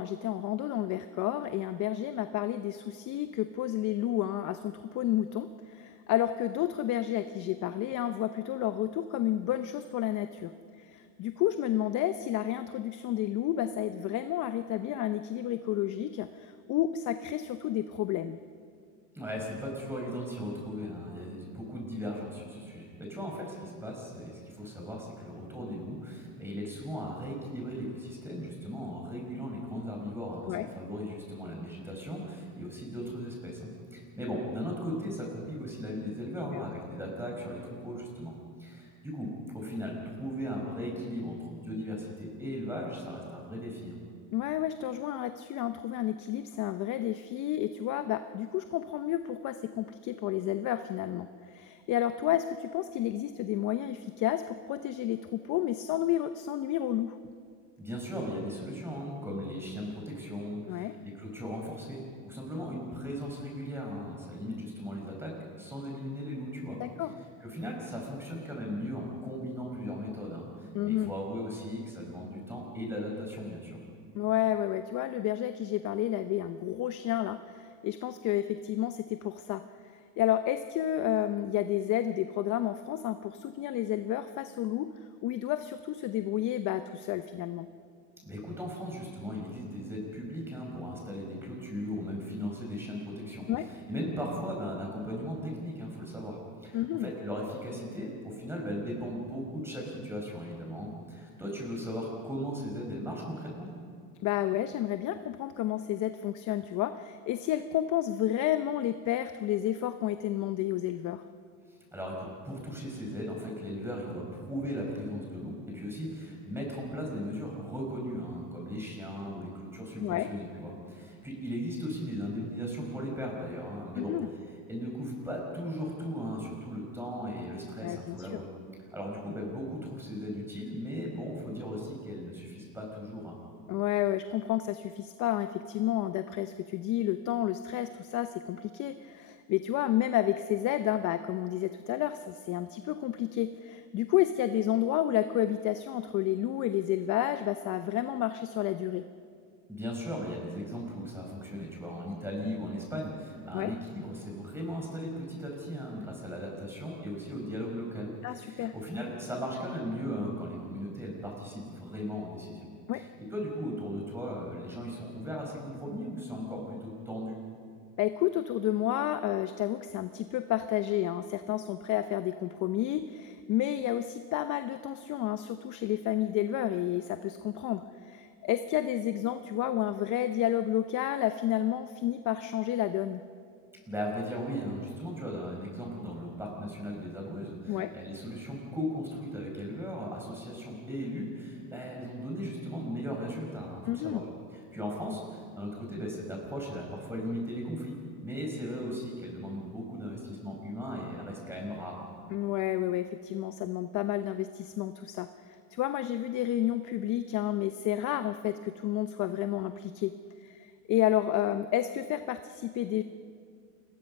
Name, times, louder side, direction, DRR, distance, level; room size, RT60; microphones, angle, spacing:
voice 1, 0.0-10.5 10.8-18.4 30.5-30.7 36.4-36.6 44.3-57.2 60.7-60.9 66.8-67.1 70.7-71.1 74.1-79.6 80.2-84.9 85.2-87.7 93.5-93.6 96.7-97.1 104.2-111.2 120.0-120.3 124.0-124.3 127.8-128.4 133.7-149.1 153.5-153.7 158.2-158.7 162.9-163.0 168.0-183.2 187.7-187.9 193.9-194.2 202.3-210.1 210.4-213.0, left 13 dB, 50° left, 10 dB, 0.8 m, -30 dB
voice 2, 19.1-38.3 38.6-44.0 57.8-66.8 67.4-73.8 88.3-103.7 111.9-124.1 124.7-128.5 128.9-133.4 149.7-162.7 163.0-167.4 183.9-194.2 194.5-198.0 198.2-202.1, equal, 5° right, -1 dB, 5.5 m, -37 dB
29.0 x 22.0 x 5.5 m, 2.2 s
cardioid pair, 130°, 38 cm